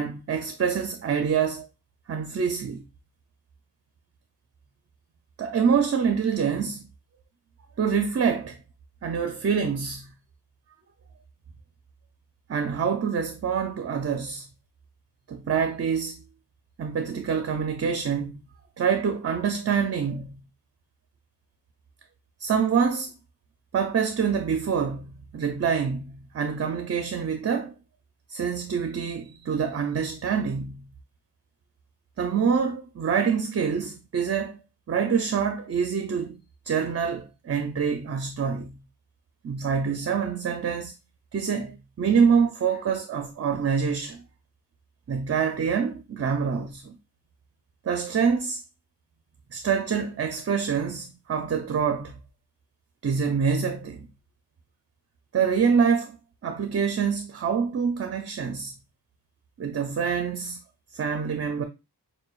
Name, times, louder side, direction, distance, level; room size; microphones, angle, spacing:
voice 1, 0.0-1.7 2.1-2.8 5.4-6.9 7.8-8.6 9.0-10.1 12.5-14.5 15.3-16.2 16.8-18.3 18.8-20.4 22.4-23.1 23.7-27.8 28.3-30.9 32.2-34.6 34.9-36.4 36.7-38.8 39.4-40.9 41.3-44.2 45.1-47.0 47.8-48.6 49.5-52.2 53.0-54.1 55.3-56.2 56.4-58.7 59.6-60.6 60.9-61.6, right 6 dB, 40° right, 0.5 m, -26 dB
6.5 x 2.2 x 2.4 m
wide cardioid pair, 90°, 40 cm